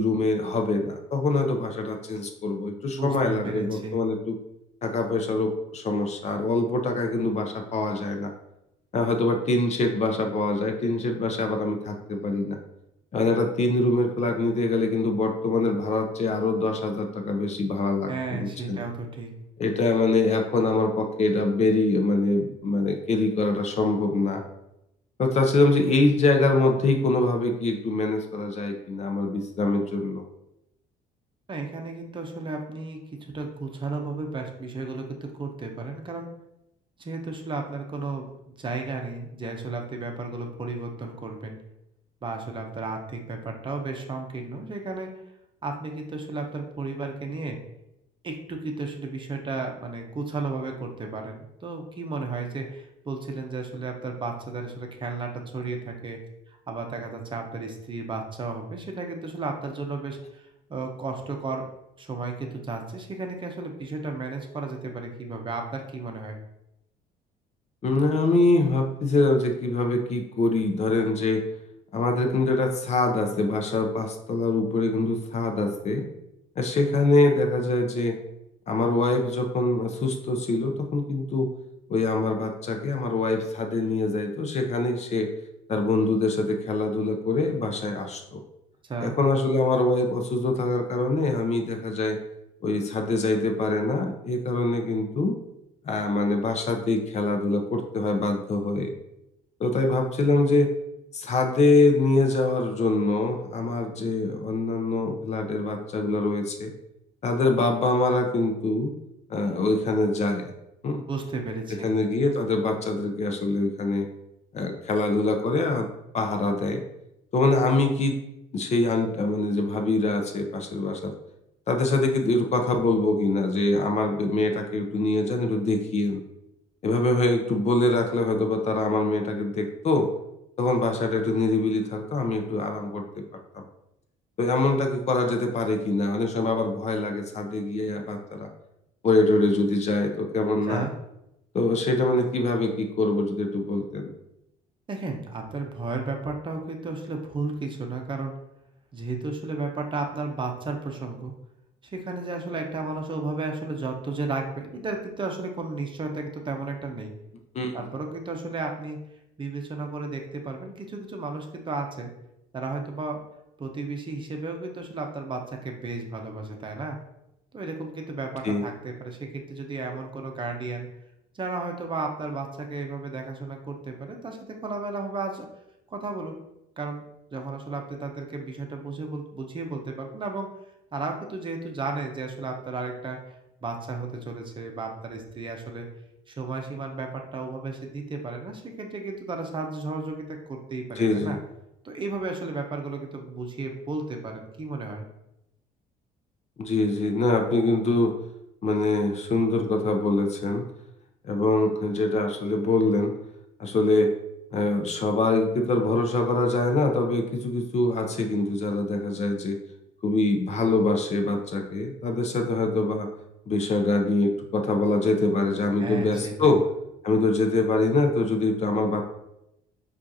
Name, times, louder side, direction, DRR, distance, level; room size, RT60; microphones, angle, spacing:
voice 1, 0.0-4.4 4.8-8.3 8.9-12.6 13.1-18.8 19.6-24.4 25.2-30.2 67.8-71.4 71.9-76.1 76.6-78.2 78.7-81.5 81.9-85.3 85.7-88.4 89.0-92.2 92.6-95.4 95.8-98.9 99.6-100.7 101.1-106.7 107.2-108.9 109.3-110.5 110.8-111.0 111.8-114.1 114.5-115.9 116.1-116.8 117.3-118.2 118.5-121.1 121.7-126.2 126.8-130.1 130.6-133.2 133.5-133.6 134.4-138.5 139.0-140.8 141.5-144.1 157.5-157.7 168.4-168.6 191.0-191.4 196.6-198.1 198.6-200.6 201.2-203.1 203.6-204.1 204.5-209.6 210.0-213.1 213.5-216.6 217.0-219.0, left 2 dB, 40° left, 4 dB, 0.6 m, -24 dB
voice 2, 3.0-4.0 18.1-19.3 31.5-36.3 37.0-41.6 42.2-45.2 45.6-47.6 48.2-56.2 56.5-61.7 62.0-66.4 88.8-89.2 111.1-111.9 140.6-140.9 144.9-148.3 148.9-151.3 151.8-157.1 157.7-159.0 159.4-162.1 162.5-163.2 163.6-167.0 167.5-170.9 171.3-175.5 175.9-176.4 176.8-177.0 177.3-180.5 180.9-183.2 183.6-185.9 186.3-191.4 191.8-195.0 215.8-216.6, right 3 dB, 30° right, 3 dB, 0.7 m, -33 dB
7.3 x 2.5 x 2.7 m, 0.84 s
cardioid pair, 110°, 17 cm